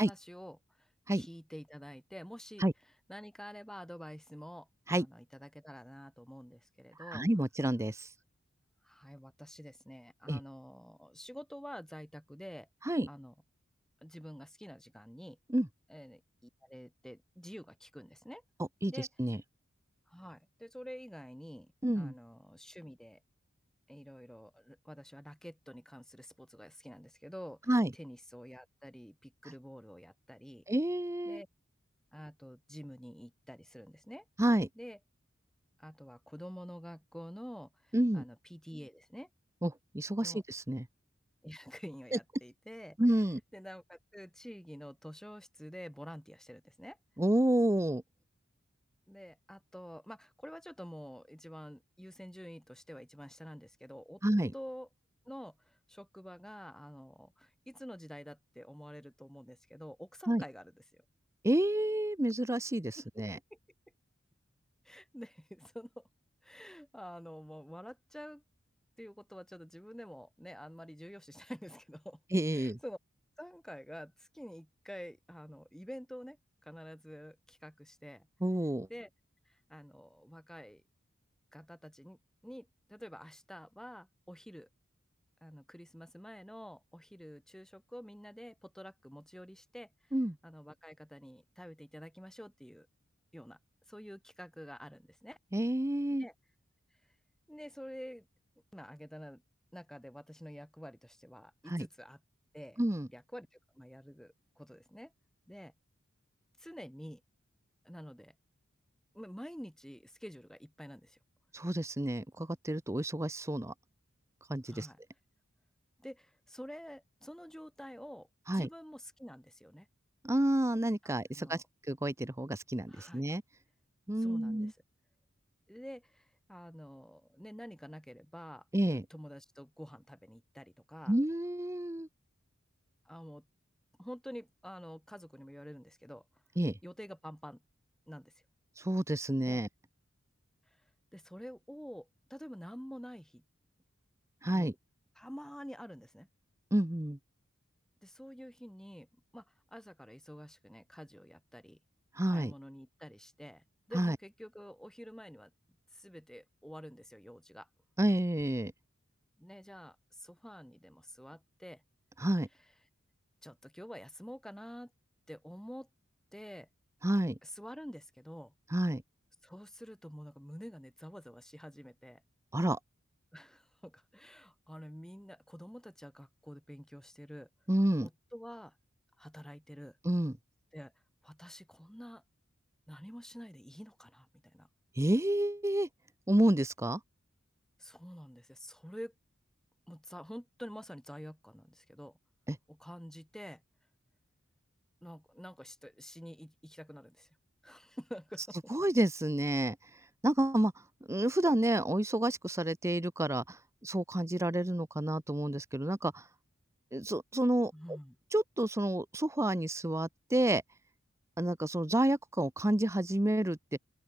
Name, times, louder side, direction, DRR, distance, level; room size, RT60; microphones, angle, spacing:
voice 1, 0.0-2.7 3.1-7.3 8.8-12.7 13.1-13.3 14.0-15.4 15.9-18.4 18.9-19.1 20.1-23.2 23.9-30.6 31.2-31.5 32.1-34.2 34.8-35.0 35.8-39.3 40.2-40.4 41.4-43.0 43.5-47.0 49.1-54.2 54.5-54.9 55.3-61.0 63.0-63.1 63.5-63.6 64.8-66.0 66.4-68.4 69.0-72.2 72.5-73.0 73.4-76.4 76.6-78.3 78.9-79.1 79.5-80.8 81.5-84.7 85.4-89.9 90.4-92.9 93.3-93.6 93.9-95.4 96.2-96.3 97.5-98.3 98.7-99.4 99.7-102.2 102.5-102.8 103.1-103.5 103.7-105.1 105.5-105.7 106.6-107.2 107.8-108.3 109.1-111.2 114.6-115.0 116.0-118.3 118.5-119.9 121.0-121.6 122.9-123.2 124.2-124.8 125.7-128.6 129.1-131.1 133.1-133.4 134.0-136.2 136.8-137.6 138.1-138.3 139.4-139.6 141.1-143.4 144.4-144.7 145.2-146.3 148.0-149.1 149.3-149.4 149.7-151.8 152.3-155.5 155.9-157.7 159.4-161.8 163.4-164.9 165.3-165.9 166.3-166.7 167.4-168.5 169.4-172.2 173.3-177.5 178.0-178.7 179.2-180.0 180.7-180.9 181.2-182.2 182.9-184.7 187.8-189.1 189.9-192.2 192.7-193.6 195.0-197.3 197.6-198.7 207.7-208.2, equal, 5° left, 2.6 m, -48 dB
voice 2, 7.1-8.1 10.3-10.4 12.9-13.1 15.5-15.7 18.8-18.9 19.2-19.4 21.8-22.1 27.7-27.9 30.7-31.4 34.4-34.7 37.9-38.2 39.6-40.8 42.1-42.2 43.0-43.4 47.2-48.0 54.2-54.5 60.3-60.4 61.4-63.4 72.3-72.8 78.4-78.9 90.1-90.4 95.5-96.3 101.7-101.9 102.8-103.1 111.5-113.7 114.5-114.9 118.5-118.7 120.2-121.6 121.9-123.4 124.1-124.7 128.7-129.0 131.1-132.1 136.6-136.8 138.8-139.7 144.4-144.7 146.7-147.2 152.2-152.5 153.9-154.2 158.0-158.7 162.2-162.5 167.0-167.4 168.7-169.0 172.5-172.8 177.7-178.1 180.0-180.3 185.0-185.9 186.3-187.0 192.5-192.6 198.7-199.8 200.2-200.7 201.1-206.2 206.9-207.7 208.3-210.6 211.4-213.6, right 1 dB, 15° right, 0.8 m, -29 dB
open air
head